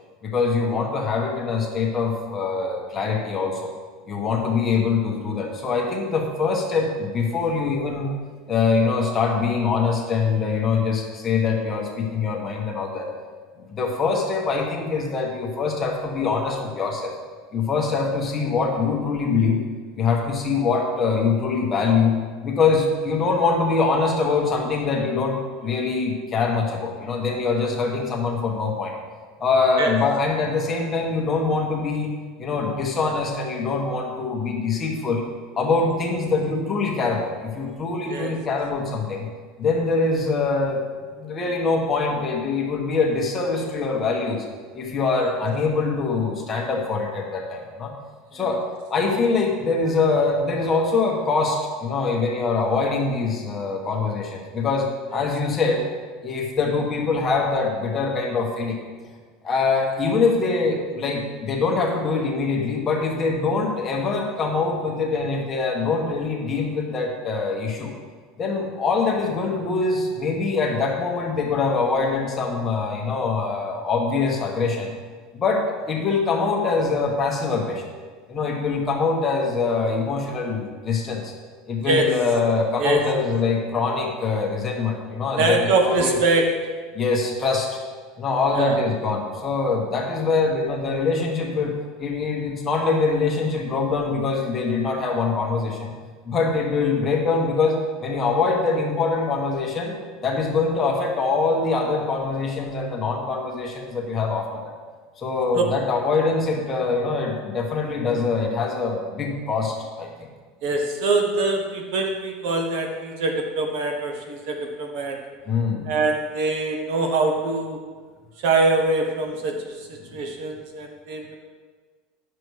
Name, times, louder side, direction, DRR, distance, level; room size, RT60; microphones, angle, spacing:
voice 1, 0.2-3.6 4.1-8.1 8.5-13.1 13.6-17.1 17.5-19.6 19.9-22.2 22.4-28.9 29.4-32.1 32.4-35.2 35.6-39.3 39.6-40.8 41.2-44.5 44.7-47.9 48.3-48.6 48.9-55.9 56.2-58.8 59.4-67.9 68.4-74.9 75.3-77.9 78.3-81.3 81.7-86.2 86.9-87.8 88.2-95.9 96.2-99.9 100.2-104.7 105.2-110.3 115.5-115.9, left 4 dB, 20° left, 0 dB, 1.2 m, -23 dB
voice 2, 81.8-82.2 82.8-83.0 85.3-86.8 88.5-88.8 105.5-105.6 110.6-115.2 115.8-117.8 118.4-121.3, right 3 dB, 60° right, 3 dB, 1.3 m, -23 dB
10.0 x 6.7 x 4.8 m, 1.5 s
cardioid pair, 170°, 0 cm